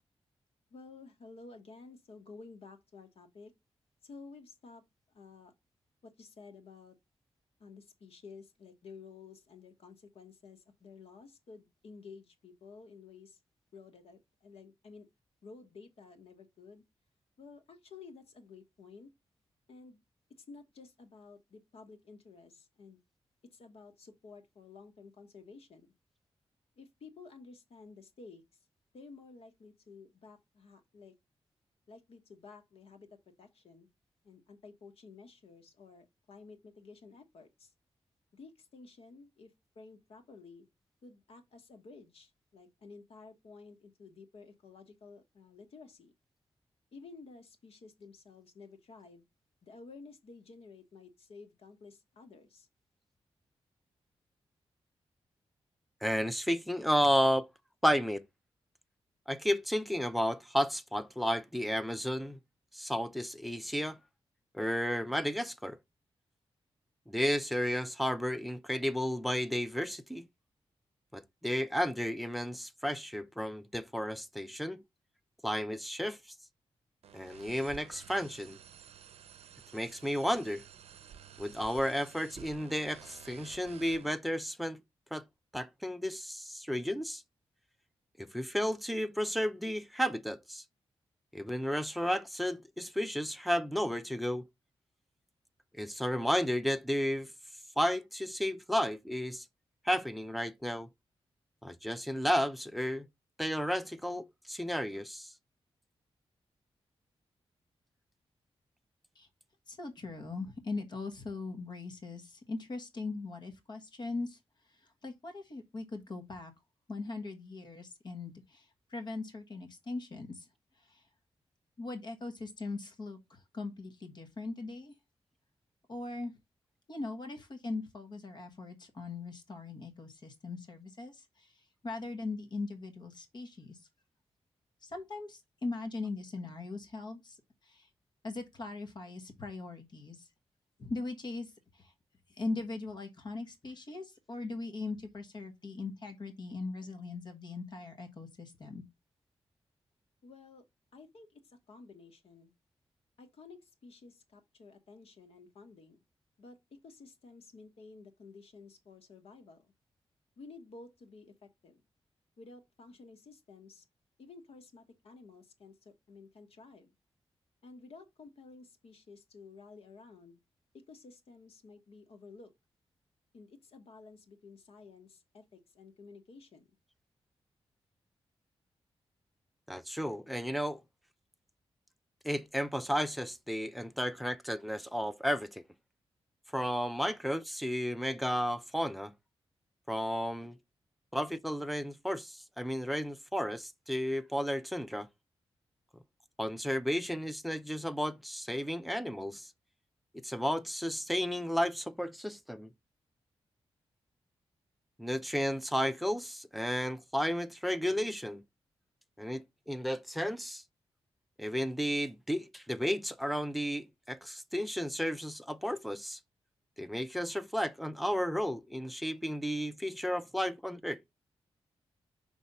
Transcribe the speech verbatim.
Well, hello again. So, going back to our topic. So, we've stopped uh, what you said about um, the species, like their roles and their consequences of their loss could engage people in ways raw data, like, I mean, raw data never could. Well, actually, that's a great point. And it's not just about the public interest, and it's about support for long term conservation. If people understand the stakes, they're more likely to back ha- like likely to back the habitat protection and anti-poaching measures or climate mitigation efforts. The extinction, if framed properly, could act as a bridge, like an entire point into deeper ecological uh, literacy. Even the species themselves never thrive. The awareness they generate might save countless others. And speaking of climate, I keep thinking about hotspots like the Amazon, Southeast Asia, or Madagascar. These areas harbor incredible biodiversity, but they're under immense pressure from deforestation, climate shifts, and human expansion. It makes me wonder, would our efforts in the extinction be better spent protecting these regions? If we fail to preserve the habitats, even resurrected species have nowhere to go. It's a reminder that the fight to save life is happening right now, not just in labs or theoretical scenarios. So true. And it also raises interesting what if questions. Like, what if we could go back one hundred years and prevent certain extinctions? Would ecosystems look completely different today? Or, you know, what if we can focus our efforts on restoring ecosystem services rather than the individual species? Sometimes imagining the scenarios helps as it clarifies priorities. Do we chase individual iconic species, or do we aim to preserve the integrity and resilience of the entire ecosystem? Well, I think it's a combination. Iconic species capture attention and funding, but ecosystems maintain the conditions for survival. We need both to be effective. Without functioning systems, even charismatic animals can sur- I mean can thrive. And without compelling species to rally around, ecosystems might be overlooked. And it's a balance between science, ethics, and communication. That's true. And you know, it emphasizes the interconnectedness of everything, from microbes to megafauna, from tropical rainforest, I mean rainforest to polar tundra. Co- Conservation is not just about saving animals. It's about sustaining life support system, nutrient cycles, and climate regulation. And it, in that sense, even the de- debates around the extinction serves a purpose. They make us reflect on our role in shaping the future of life on Earth.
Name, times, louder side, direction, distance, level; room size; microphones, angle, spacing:
voice 1, 0.7-3.5 4.0-4.8 5.1-5.5 6.0-7.0 7.6-13.4 13.7-15.1 15.4-16.8 17.4-19.1 19.7-20.0 20.4-23.0 23.5-25.9 26.8-28.4 28.9-31.1 31.9-33.9 34.2-37.7 38.3-40.7 41.0-46.1 46.9-49.3 49.6-52.7 150.2-150.6 150.9-152.5 153.2-156.0 156.4-159.7 160.4-161.8 162.4-163.8 164.2-166.9 167.6-170.4 170.7-172.5 173.3-176.8, left 4 dB, 75° left, 1.2 m, -53 dB
voice 2, 56.0-57.5 57.8-58.2 59.3-62.4 62.7-64.0 64.5-65.8 67.1-70.3 71.1-74.8 75.4-76.2 77.1-78.6 79.7-80.6 81.4-84.8 85.1-85.2 85.5-87.2 88.2-90.6 91.3-94.4 95.7-97.3 97.8-99.4 99.8-100.9 101.6-103.1 103.4-105.3 179.7-180.8 182.2-185.6 186.5-189.1 189.9-190.6 191.1-195.1 196.4-199.5 200.1-202.7 205.0-208.4 209.2-210.6 211.4-216.2 216.8-221.0, equal, ahead, 0.4 m, -33 dB
sound 1, 77.0-84.1, right 8 dB, 85° right, 0.5 m, -53 dB
voice 3, 109.7-114.4 115.0-116.5 116.9-120.5 120.9-121.0 121.8-124.9 125.9-126.3 126.9-131.5 131.8-133.8 134.8-137.9 138.2-140.3 140.8-141.9 142.3-148.8, left 3 dB, 45° left, 1.3 m, -40 dB
5.5 x 3.4 x 5.3 m
wide cardioid pair, 130°, 10 cm